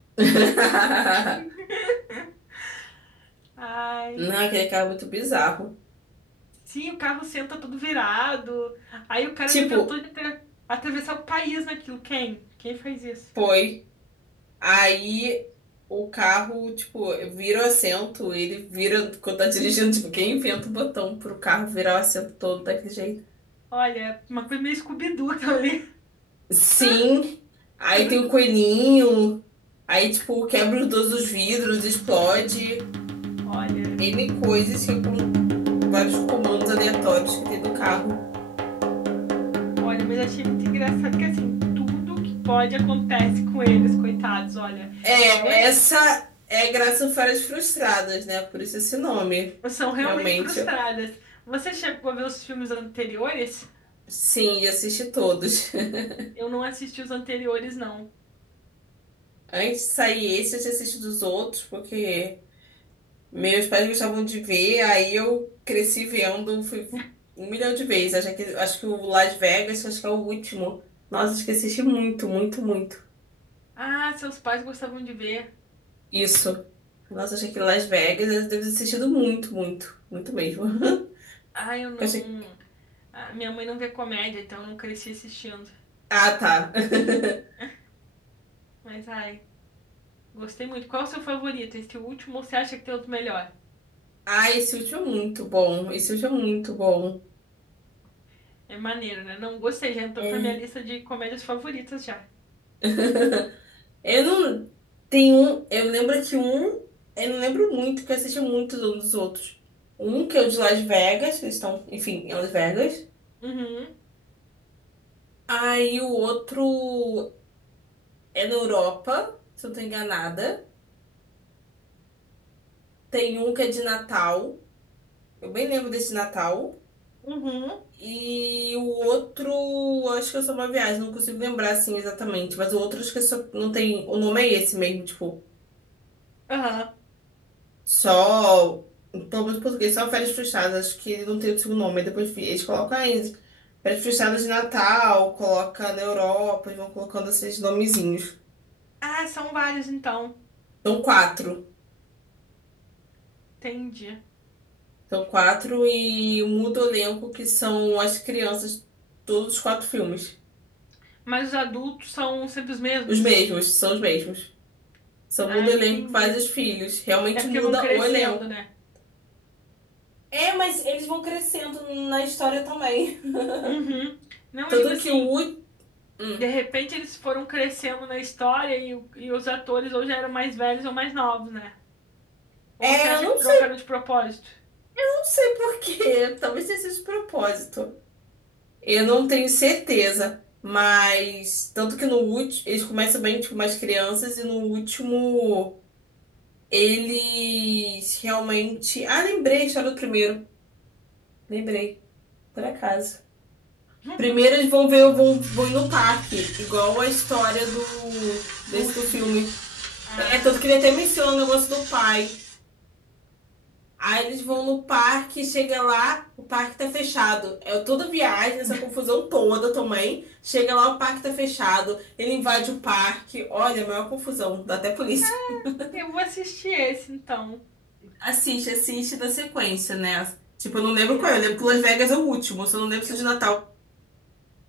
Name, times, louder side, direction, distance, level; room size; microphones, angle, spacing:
voice 1, 0.2-1.4 4.2-5.7 9.5-9.9 13.4-13.8 14.6-15.4 15.9-23.2 26.5-27.3 27.8-29.4 29.9-32.8 34.0-35.3 35.9-38.2 45.0-46.2 46.5-49.5 50.0-50.7 54.1-56.3 59.5-62.3 63.3-66.9 67.4-70.8 71.1-72.9 76.1-76.6 77.1-81.4 82.0-82.2 86.1-87.4 94.3-97.2 100.2-100.6 102.8-103.5 104.0-104.6 105.1-106.8 107.2-109.5 110.0-113.0 115.5-117.3 118.3-119.3 119.6-120.6 123.1-124.5 125.4-126.7 128.0-135.3 137.9-138.8 139.1-143.3 143.8-148.3 150.8-151.6 155.1-158.8 159.3-160.3 163.1-164.5 165.3-168.4 170.3-173.7 174.7-175.5 176.2-176.4 182.8-183.7 185.0-187.9 188.8-190.3 190.6-195.7 196.7-200.4 201.5-201.9 202.6-203.2 204.2-208.4 208.7-209.5 210.2-212.3 214.0-216.2 216.5-225.3 225.6-225.9 228.2-230.3 230.6-233.5, right 1 dB, 15° right, 1.0 m, -22 dB
voice 2, 1.1-2.2 2.5-3.0 3.6-4.2 6.7-10.3 10.7-12.4 12.6-13.2 23.7-25.9 26.8-27.0 27.9-28.1 33.5-34.0 37.7-38.0 39.8-45.1 45.4-45.6 49.6-53.7 56.4-58.0 66.9-67.0 73.8-75.5 81.5-82.5 83.1-85.7 88.8-89.4 90.3-93.5 98.7-102.2 113.4-113.9 127.2-127.8 136.5-136.9 149.0-150.3 153.6-154.2 161.3-163.2 165.5-166.3 167.5-168.6 173.6-174.1 174.5-175.3 176.4-181.7 182.8-184.5 204.0-204.4 208.7-209.3 210.1-210.5 214.5-214.6 218.6-218.8 225.2-225.6 225.9-227.6 231.1-231.2 233.1-233.2, equal, 10° left, 1.1 m, -29 dB
sound 1, 31.1-45.3, right 6 dB, 65° right, 0.4 m, -25 dB
sound 2, 205.0-212.5, right 4 dB, 80° right, 1.2 m, -35 dB
3.8 x 2.5 x 3.6 m
head